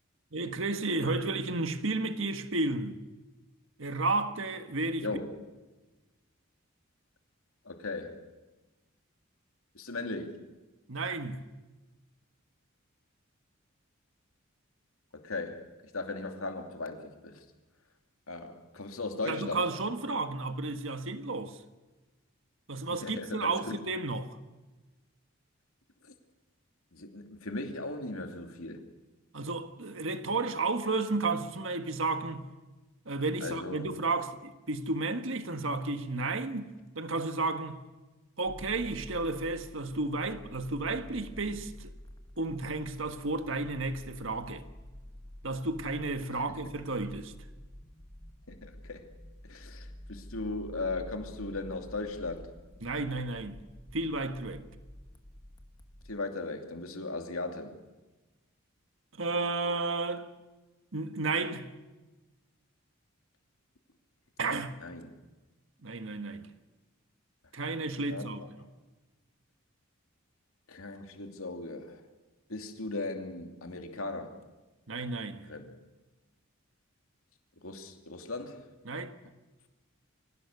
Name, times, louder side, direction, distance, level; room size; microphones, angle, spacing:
voice 1, 0.3-3.0 3.8-5.1 10.9-11.4 19.3-21.6 22.7-24.4 29.3-32.5 33.0-37.8 38.4-41.9 42.4-44.6 45.4-47.3 52.8-53.7 53.9-54.6 59.1-60.3 60.9-61.7 64.4-64.8 65.8-66.4 67.5-68.4 74.9-75.5 78.8-79.1, right 3 dB, 65° right, 1.6 m, -32 dB
voice 2, 5.0-5.3 7.6-8.2 9.7-10.5 15.1-17.4 18.3-19.7 22.9-23.8 26.0-26.1 26.9-28.9 33.4-33.9 48.5-49.1 49.4-52.5 56.1-57.8 64.8-65.1 68.1-68.5 70.7-72.0 72.5-74.4 75.5-75.8 77.6-78.6, left 3 dB, 85° left, 2.7 m, -38 dB
sound 1, 38.5-56.1, equal, 20° left, 1.4 m, -49 dB
24.5 x 17.0 x 6.8 m
head